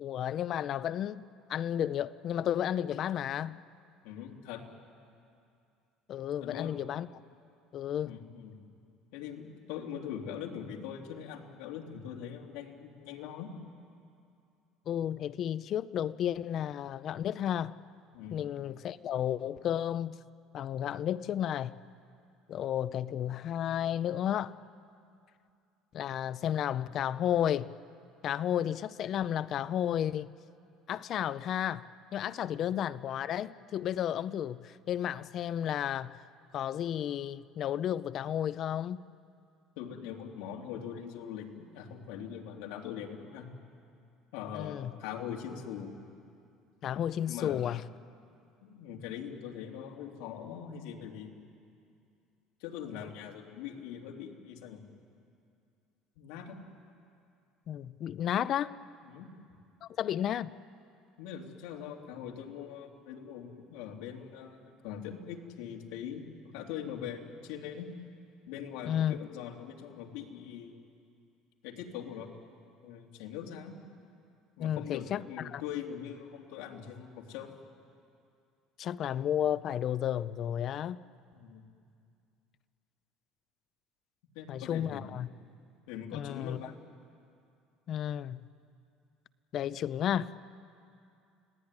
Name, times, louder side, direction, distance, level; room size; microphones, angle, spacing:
voice 1, 0.0-1.2 1.5-3.6 6.1-7.1 7.7-8.2 14.9-17.8 18.3-20.2 20.5-21.7 22.5-24.5 25.9-27.7 28.2-30.3 30.9-31.9 32.1-36.2 36.5-39.0 44.5-44.9 46.8-47.8 57.7-58.7 59.8-60.5 68.9-69.2 74.6-75.6 78.8-81.0 84.5-85.3 86.1-86.6 87.9-88.5 89.5-90.3, left 10 dB, 45° left, 0.6 m, -32 dB
voice 2, 4.0-4.6 6.4-6.8 8.0-8.6 9.1-13.5 18.1-18.4 32.5-32.6 39.8-43.5 44.3-45.9 47.3-47.7 48.6-51.3 52.6-54.8 56.2-56.6 59.0-59.3 61.2-67.9 68.5-70.8 71.6-72.3 72.8-73.8 74.6-77.5 81.3-81.7 84.3-85.1 85.9-86.8, left 8 dB, 85° left, 3.0 m, -42 dB
30.0 x 18.0 x 9.9 m
cardioid pair, 145°, 0 cm